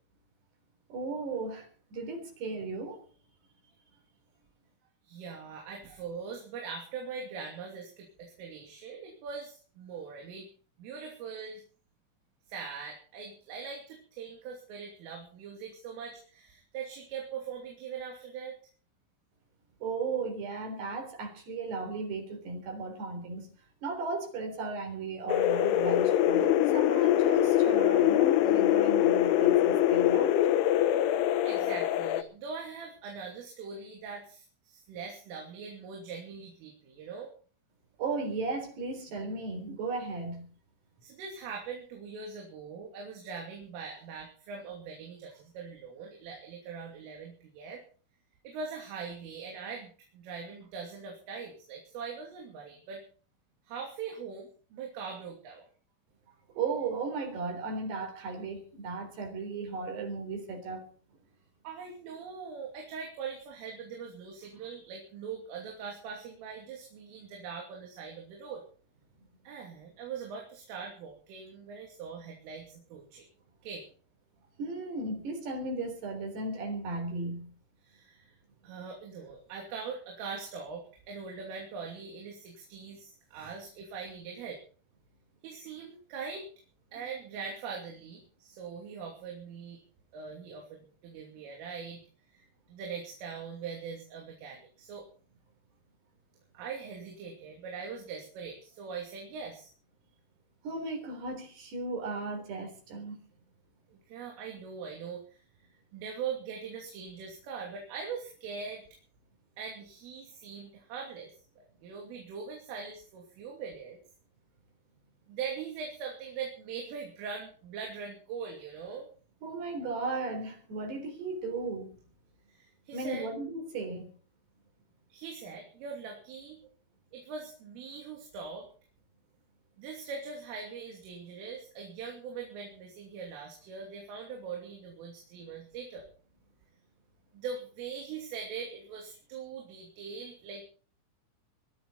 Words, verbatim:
Oh, did it scare you? Yeah, at first, but after my grandma's ex- explanation, it was more. I mean, beautiful, sad. I, I like to think her spirit loved music so much that she kept performing even after death. Oh, yeah, that's actually a lovely way to think about hauntings. Not all spirits are angry or revengeful. Some are just, uh, you know, lingering on the places they loved. Exactly. Though I have another story that's less lovely and more genuinely creepy, you know? Oh, yes, please tell me. Go ahead. So this happened two years ago. I was driving by, back from a wedding in Chhattisgarh alone, li- like around eleven p m. It was a highway and I had driven dozen of times, like so I wasn't worried. But halfway home, my car broke down. Oh, oh my god, on a dark highway. That's every horror movie setup. I know. I tried calling for help, but there was no signal, like no other cars passing by, just me in the dark on the side of the road. And I was about to start walking when I saw headlights approaching. Okay. Hmm, please tell me this uh, doesn't end badly. Uh, no, I count a car stopped. An older man, probably in his sixties, asked if I needed help. He seemed kind and grandfatherly, so he offered me. Uh, he offered to give me a ride to the next town where there's a mechanic. So I hesitated, but I was desperate, so I said yes. Oh my god, you are just. uh, Yeah, I know, I know. Never get in a stranger's car, but I was scared and he seemed harmless. But you know, we drove in silence for a few minutes. Then he said something that made my blood, blood run cold, you know. Oh my god, what did he do? He I mean, said, what did he say? he said, You're lucky it was me who stopped. This treacherous highway is dangerous. A young woman went missing here last year. They found her body in the woods three months later. The way he said it, it was too detailed. Like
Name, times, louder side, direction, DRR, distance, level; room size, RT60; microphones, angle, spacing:
voice 1, 0.9-3.0 19.8-23.5 23.8-30.4 38.0-40.5 56.6-60.9 74.6-77.5 86.9-87.0 100.6-103.2 119.4-122.0 122.9-124.1, right 3 dB, 60° right, 5 dB, 5.7 m, -36 dB
voice 2, 5.0-10.5 10.8-11.6 12.5-18.6 31.4-37.3 41.0-47.8 48.5-53.0 53.7-55.7 56.3-56.4 61.6-68.6 69.5-73.3 73.6-73.9 77.8-78.3 78.6-84.6 85.4-86.5 86.9-89.8 90.1-92.0 92.3-95.1 96.6-99.7 103.9-105.4 105.9-108.8 109.6-114.0 115.3-119.1 122.5-123.3 125.1-126.6 127.1-128.7 129.8-136.1 137.3-140.7, right 5 dB, 90° right, 1 dB, 5.4 m, -42 dB
sound 1, 25.3-32.2, left 12 dB, 80° left, 3.4 m, -24 dB
22.0 x 13.5 x 4.2 m, 0.40 s
omnidirectional pair, 5.6 m